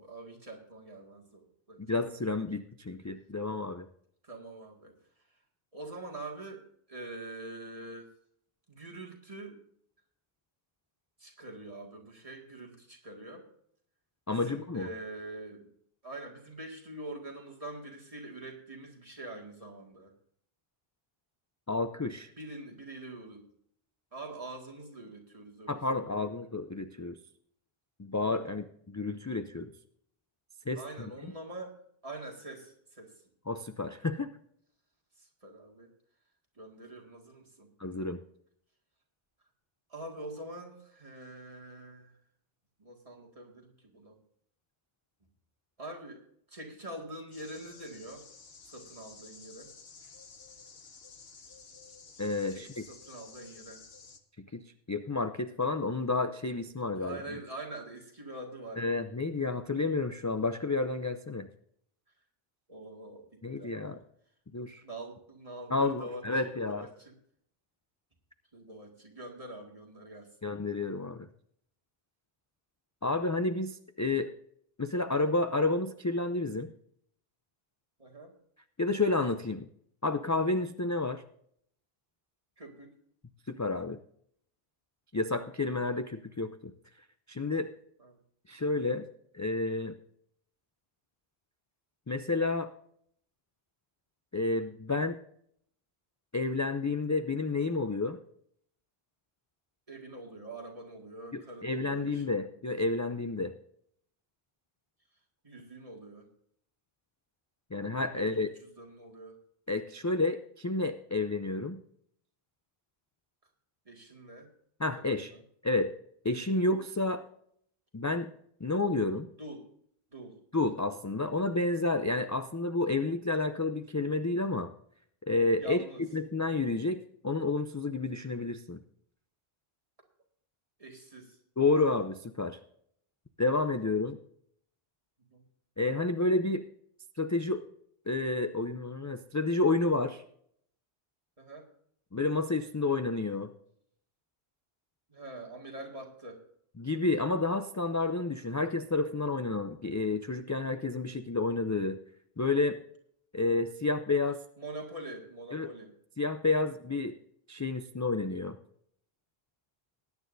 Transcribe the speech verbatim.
Abi hiç aklıma gelmezdi o. Biraz sürem bitti çünkü. Devam abi. Tamam abi. O zaman abi eee, gürültü çıkarıyor abi. Bu şey gürültü çıkarıyor. Amacı bu Bizim mu? eee aynen bizim beş duyu organımızdan birisiyle ürettiğimiz bir şey aynı zamanda. Alkış. Birin, biriyle üret. Abi ağzımızla üretiyoruz Ha öyle pardon, söyleyeyim. ağzımızla üretiyoruz. Bağır, yani gürültü üretiyoruz. Ses Aynen onun mi? ama aynen ses ses. O süper. Süper abi. Gönderiyorum, hazır mısın? Hazırım. Abi o zaman eee, nasıl anlatabilirim ki bunu? Abi çekiç aldığın yere ne deniyor? Satın aldığın yere. Ee, Çekiç şey, satın aldığın yere. çekiç. Yapı market falan. Onun daha şey bir ismi var galiba. Aynen aynen eski bir adı var. Ee, neydi ya, hatırlayamıyorum şu an. Başka bir yerden gelsene. O bitti Neydi abi. ya? Dur. Nal, nal, Al. hırdavatçı, Evet ya. hırdavatçı, hırdavatçı. Gönder abi, gönder gelsin. Gönderiyorum abi. Abi hani biz e, mesela araba arabamız kirlendi bizim. Aha. Ya da şöyle anlatayım. Abi kahvenin üstünde ne var? Köpük. Süper abi. Yasaklı kelimelerde köpük yoktu. Şimdi Abi. şöyle e, mesela e, ben evlendiğimde benim neyim oluyor? Evin oluyor, araban oluyor, Yo, karın oluyor, eşin. Evlendiğimde, yo, evlendiğimde. Yüzüğün oluyor. Yani her, e, Bankadaki cüzdanın oluyor. e, şöyle kimle evleniyorum? Eşinle Ha, eş. muhtemelen. Evet. Eşim yoksa ben ne oluyorum? Dul. Dul. Dul aslında. Ona benzer. Yani aslında bu evlilikle alakalı bir kelime değil ama e, eş Yalnız. kelimesinden yürüyecek. Onun olumsuzu gibi düşünebilirsin. Eşsiz. Doğru abi, süper. Devam ediyorum. Hı hı. E, hani böyle bir strateji e, oyunu, strateji oyunu var. Aha. Böyle masa üstünde oynanıyor He, amiral battı. gibi ama daha standardını düşün. Herkes tarafından oynanan, e, çocukken herkesin bir şekilde oynadığı, böyle e, siyah beyaz, Monopoly. evet, Monopoly. siyah beyaz bir şeyin üstünde oynanıyor.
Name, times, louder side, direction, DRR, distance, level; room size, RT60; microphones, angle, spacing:
voice 1, 0.0-2.0 4.2-4.9 5.7-8.1 8.7-9.6 11.2-13.5 14.3-15.7 16.0-20.1 22.3-23.4 24.1-26.2 28.3-28.6 30.7-31.8 32.0-33.1 35.2-35.9 36.6-37.7 39.9-42.1 42.8-44.2 45.8-46.2 46.5-48.3 48.6-49.7 52.5-53.8 57.0-58.8 62.7-63.3 63.6-64.0 64.8-67.1 68.5-70.3 78.0-78.3 82.6-82.9 88.0-88.2 99.9-102.6 105.4-106.3 108.1-109.4 113.9-114.5 115.0-115.4 119.3-119.7 120.1-120.4 125.6-126.0 130.8-131.4 135.3-135.4 141.4-141.7 145.1-146.4 154.6-155.9, right 2 dB, 35° right, 0 dB, 2.1 m, -45 dB
voice 2, 1.8-3.9 14.3-14.9 21.7-22.3 25.7-27.2 28.0-29.7 30.7-31.1 33.5-34.3 37.8-38.2 52.2-52.7 54.5-54.6 54.9-57.2 58.8-61.5 63.4-64.0 64.5-64.8 65.7-66.9 70.4-71.3 73.0-74.3 74.8-76.7 78.8-79.7 80.0-81.2 83.5-84.0 85.1-86.5 87.3-87.7 88.5-89.0 89.3-89.9 92.1-92.7 94.3-95.2 96.3-98.2 101.3-103.5 107.7-108.5 109.7-111.8 114.8-115.3 115.6-115.9 116.2-117.2 117.9-118.3 118.6-119.3 120.5-124.7 125.3-125.8 126.1-128.8 131.6-132.6 133.4-134.2 135.8-136.7 137.2-137.6 138.1-140.2 142.1-143.5 146.8-152.0 152.4-152.8 153.3-154.4 155.5-155.7 156.2-157.2 157.5-158.6, left 3 dB, 30° left, 9 dB, 0.3 m, -30 dB
sound 1, 47.3-54.2, left 5 dB, 75° left, 1.4 m, -53 dB
20.0 x 9.7 x 2.6 m, 0.66 s
omnidirectional pair, 1.0 m